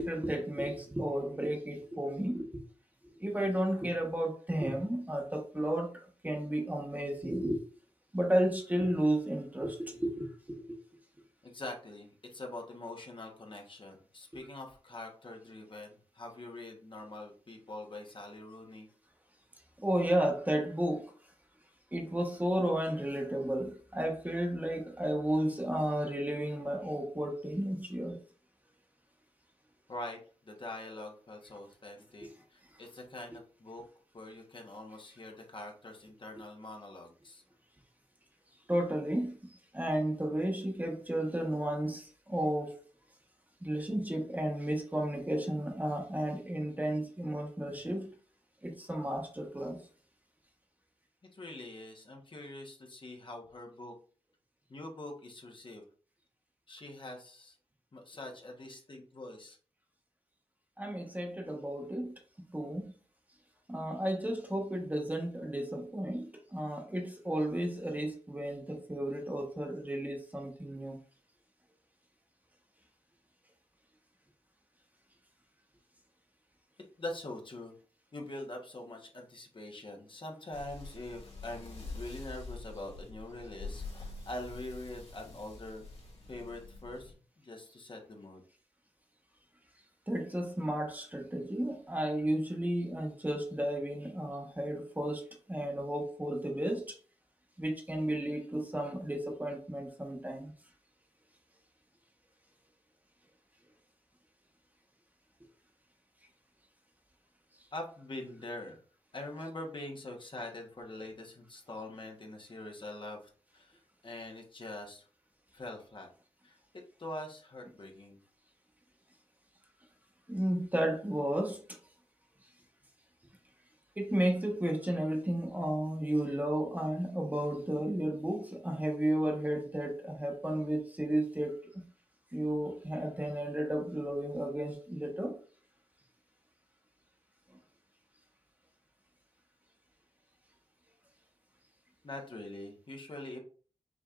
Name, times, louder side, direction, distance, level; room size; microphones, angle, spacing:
voice 1, 0.0-2.5 3.2-5.9 6.2-7.6 8.1-10.6 19.8-21.1 21.9-28.2 38.7-42.8 43.6-48.1 48.6-49.8 60.8-62.9 63.7-71.0 90.1-96.9 97.6-100.5 120.3-121.6 124.0-131.8 132.3-135.3, right 1 dB, 15° right, 1.1 m, -33 dB
voice 2, 11.4-18.9 29.9-33.8 34.1-37.4 51.3-54.0 54.7-55.8 56.7-57.6 57.9-59.6 77.0-77.7 78.1-85.8 86.3-88.4 107.7-108.8 109.1-113.2 113.5-115.0 115.5-116.1 116.4-116.6 117.0-118.2 142.0-143.4, left 2 dB, 45° left, 1.1 m, -44 dB
sound 1, 80.5-87.1, left 3 dB, 65° left, 2.3 m, -46 dB
6.0 x 3.3 x 2.5 m
wide cardioid pair, 75°, 11 cm